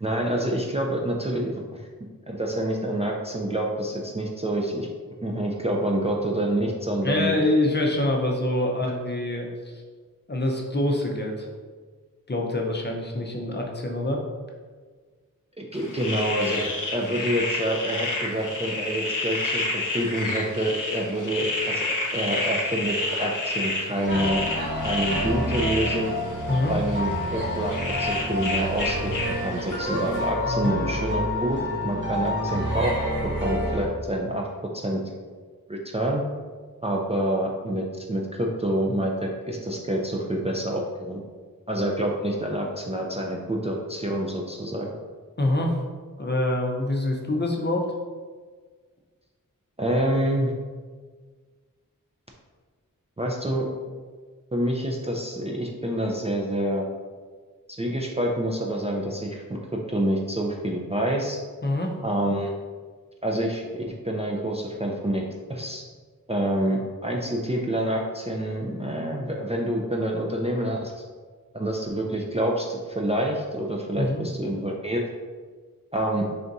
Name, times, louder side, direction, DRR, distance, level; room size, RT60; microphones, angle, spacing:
voice 1, 0.0-1.8 2.3-4.9 5.2-7.3 15.6-21.8 22.1-24.4 24.8-26.1 26.7-29.2 29.4-31.6 31.8-32.9 33.4-34.5 34.7-35.0 35.7-36.2 36.8-41.2 41.7-44.9 49.8-50.5 53.2-53.7 54.5-56.9 57.7-61.4 62.0-62.5 63.2-65.2 65.5-65.8 66.3-71.0 71.5-75.0 75.9-76.3, right 1 dB, 20° right, -1 dB, 0.4 m, -27 dB
voice 2, 7.0-9.8 10.3-11.5 12.3-14.2 26.5-26.7 30.5-30.7 45.4-45.8 46.2-47.9 61.6-61.9 74.0-74.2, left 1 dB, 30° left, 0 dB, 0.6 m, -25 dB
sound 1, 15.7-30.3, left 2 dB, 65° left, 0.7 m, -30 dB
sound 2, 24.1-33.9, equal, 35° right, 1.0 m, -28 dB
3.4 x 2.6 x 4.0 m, 1.5 s
wide cardioid pair, 75°, 34 cm